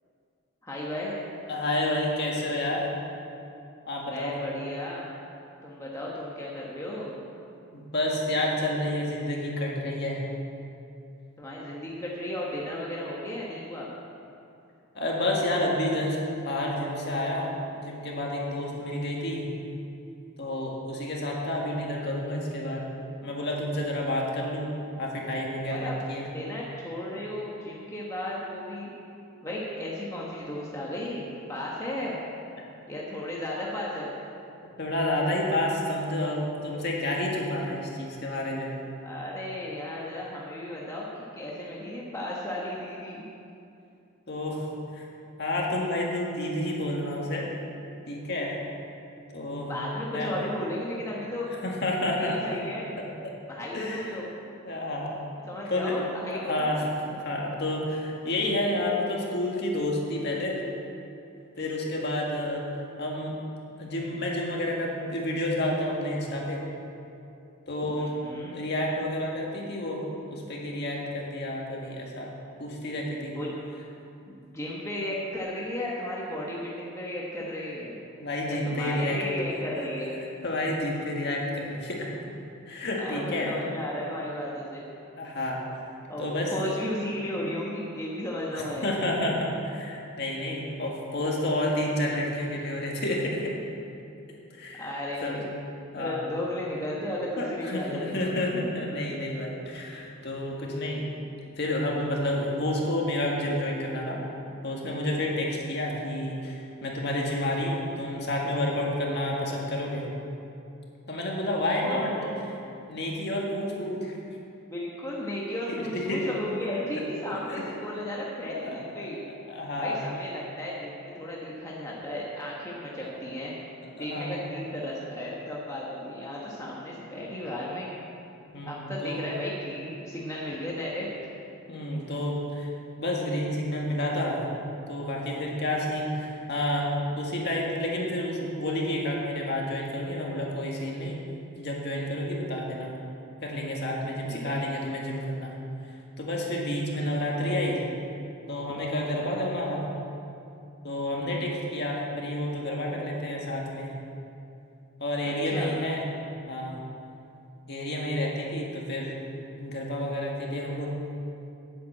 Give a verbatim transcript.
हाय भाई। हाय भाई, कैसे हो यार? आप मैं बताओ। बढ़िया। तुम बताओ तुम क्या कर रहे हो। बस यार, चल रही है, जिंदगी कट रही है। तुम्हारी जिंदगी कट रही है और डिनर वगैरह हो गया या नहीं हुआ। अरे बस यार, अभी जस्ट बाहर जिम से आया हूँ। जिम के बाद एक दोस्त मिल गई थी, तो उसी के साथ था। अभी डिनर करूंगा इसके बाद। मैं बोला तुमसे जरा बात कर लूँ, काफी टाइम हो गया मतलब बात किए। डिनर छोड़ रहे हो जिम के बाद वो भी। भाई ऐसी कौन सी दोस्त आ गई पास है या थोड़े ज्यादा पास है। थोड़ा ज्यादा ही पास समझो। अब तुमसे क्या ही छुपाना इस चीज के बारे में। अरे यार जरा हमें भी बताओ कि कैसे मिली ये पास वाली दीदी। तो हाँ, तुम भाई तुम दीदी ही बोलना उसे। ठीक है। तो बाद में कुछ मैं और भी बोलेंगे लेकिन अभी तो यही सही है। भाई हो तुम तो। हाँ। समझ तो जाओ भाई हो। हाँ। हाँ, तो यही है यार, मतलब स्कूल की दोस्ती पहले। फिर उसके बाद अ, हम जिम मैं जिम वगैरह का वीडियोस डालता हूँ अपने इंस्टा पे। तो हम्म। रिएक्ट वगैरह करती थी वो, उस पे कि रिएक्ट कर दिया, कभी ऐसा पूछती रहती थी। वो जिम पे रिएक्ट कर रही है या तुम्हारी बॉडी बिल्डिंग पे रिएक्ट कर रही है भाई या जिम पे तुम्हारे पे रिएक्ट रिएक्ट कर रही है। भाई जिम पे रिएक्ट कर रही है। हाँ ठीक मुझे है। समझ में आ रहा है तुम्हारी बातों से। हाँ। और तो बस। पोज भी उसी के लिए हो रही होंगी ये भी समझ लो मैं। नहीं नहीं, ऑफ कोर्स तो और तीन चार लड़कियों के लिए हो रहे थे। समझ। अरे तो हाँ। दोगले निकल रहे अगर तीसरी भी आ जाती तो। नहीं नहीं भाई। तो कुछ नहीं। फिर हम मतलब वो उसको मेरा जिम ज्वाइन करना था। तो उसने मुझे फिर टेक्स्ट किया कि मैं तुम्हारे जिम आ रही हूँ, तुम साथ में वर्कआउट करना पसंद करोगे? तो मैंने बोला व्हाई नॉट। ओ नेकी और पूछ पूछ। बिल्कुल नेकी और पूछ पूछ और वो भी ऐसे ही सामने से बोला जा रहा है पहले दिन पे ही। भाई हाँ। समय लगता है जिम में थोड़ा देखा जाता है आंखें मचकती हैं। देखने का हाँ। दिल तरसता है तब बात होती है यहाँ तो सामने से पहली बार में। अब हम्म तो तो दिख रहा है भाई ग्रीन सिग्नल मिल गया डायरेक्ट। हम्म तो बस ग्रीन सिग्नल मिला था। तो बाकी फिर क्या सीन। आ, उसी टाइम लेकिन फिर उस बोली कि एक आध महीने बाद ज्वाइन करूंगी। मैं बोला कोई सीन नहीं, जब ज्वाइन करोगी बता देना, कर लेंगे साथ में जिम, सिखा देंगे तुम्हें जिम करना। तो बस फिर बीच में नवरात्रि आई, तो हमें क्या गरबा करना था। तो हमने टेक्स्ट किया फ्री हो तो गरबा कर लेते हैं साथ में। और एरिया में अच्छा। ही है। हाँ, एरिया में ही रहती थी, तो फिर गरबा वगैरह के लिए हम लोग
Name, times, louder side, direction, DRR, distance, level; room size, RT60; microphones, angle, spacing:
voice 1, 0.6-1.3 4.0-5.1 5.6-7.2 11.4-13.9 25.7-26.0 26.3-28.9 29.4-32.2 32.9-34.2 39.0-43.3 49.7-51.5 52.2-52.8 53.5-54.2 55.5-56.7 61.6-61.8 67.9-68.6 73.3-73.5 74.3-78.0 78.5-80.2 83.0-84.9 86.1-88.9 94.8-95.5 95.9-98.6 111.8-112.4 114.6-119.2 119.8-123.5 123.9-128.0 128.7-131.3 144.2-144.6 151.1-151.4 155.2-155.7, left 1 dB, 15° left, -5 dB, 1.2 m, -34 dB
voice 2, 1.5-2.9 3.9-4.4 7.7-10.2 15.0-16.2 16.5-17.5 17.7-19.4 20.4-22.9 23.2-24.7 25.0-26.2 34.8-38.7 44.3-44.6 44.9-45.1 45.4-47.5 48.1-48.5 49.3-49.7 50.1-50.3 51.6-52.6 53.7-54.2 54.6-55.2 55.6-56.0 56.3-60.6 61.6-62.6 63.0-63.4 63.8-66.6 67.7-68.1 68.5-70.0 70.3-72.3 72.6-73.4 78.2-79.2 80.4-82.1 82.7-83.5 85.2-85.6 86.2-86.5 88.5-93.5 94.5-94.9 95.2-95.4 95.9-96.2 97.4-101.0 101.6-104.2 104.6-110.0 111.1-112.1 112.9-114.1 115.7-116.3 116.7-116.8 117.5-117.6 118.0-118.1 118.6-118.8 119.5-120.0 123.0-123.1 124.0-124.4 128.5-129.2 131.7-132.7 133.0-134.4 134.9-136.9 137.2-141.2 141.6-142.9 143.4-145.5 146.2-147.8 148.5-149.8 150.8-153.9 155.0-156.0 156.5-156.8 157.7-159.1 159.6-160.9, left 1 dB, 50° left, -2 dB, 1.9 m, -30 dB
9.4 x 8.6 x 7.6 m, 2.6 s
head